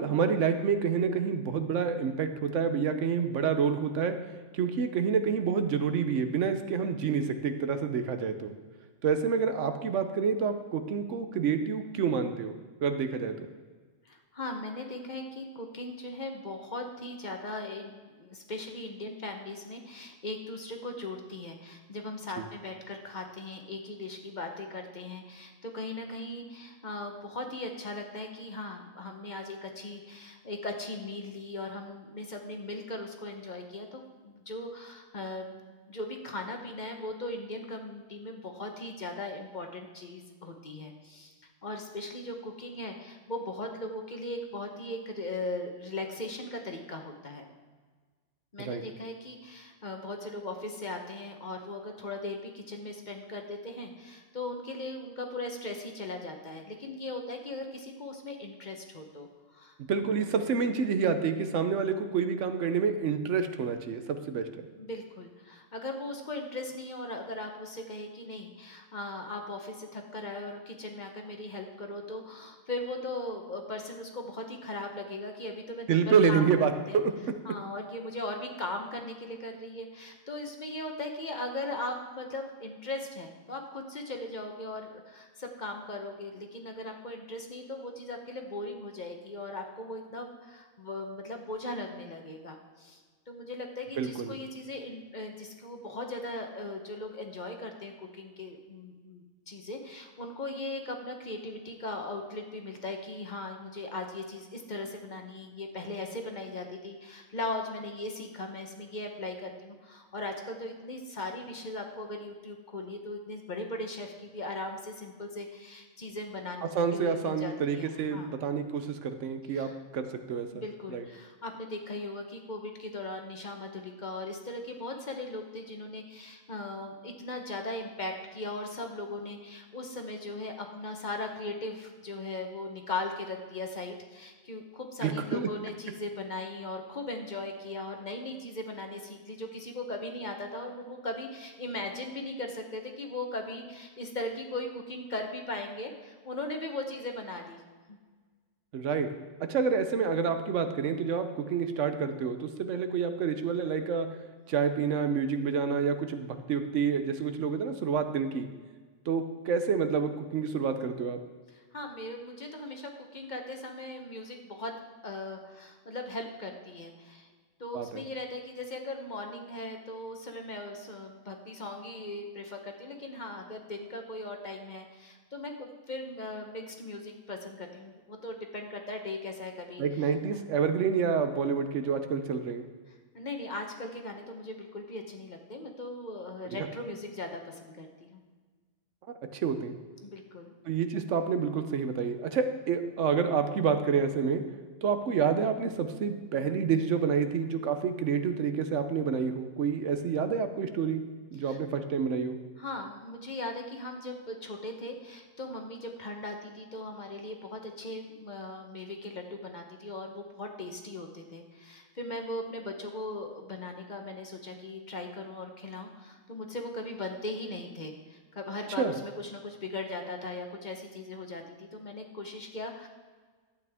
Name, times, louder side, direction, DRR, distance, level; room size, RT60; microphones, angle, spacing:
voice 1, 0.0-4.1 4.5-8.5 9.0-13.5 48.6-48.8 59.9-64.7 75.9-77.3 94.0-94.4 116.7-120.6 120.9-121.1 135.0-135.5 148.7-149.1 149.5-154.1 154.5-158.5 159.1-161.2 167.7-168.0 179.8-182.6 186.5-186.7 189.3-189.8 190.7-194.4 194.8-201.0 201.3-202.4 218.8-218.9, right 6 dB, 90° right, 8 dB, 1.1 m, -28 dB
voice 2, 14.0-41.4 41.6-47.4 48.5-59.7 60.2-60.3 64.8-76.5 76.9-77.0 77.4-116.6 116.9-118.3 119.5-119.8 120.5-147.6 147.9-148.0 161.5-164.7 165.0-167.3 167.6-180.4 182.9-188.2 190.0-190.5 201.4-201.6 202.6-222.9, left 2 dB, 40° left, 3 dB, 1.1 m, -39 dB
11.5 x 8.3 x 3.5 m, 1.4 s
omnidirectional pair, 1.2 m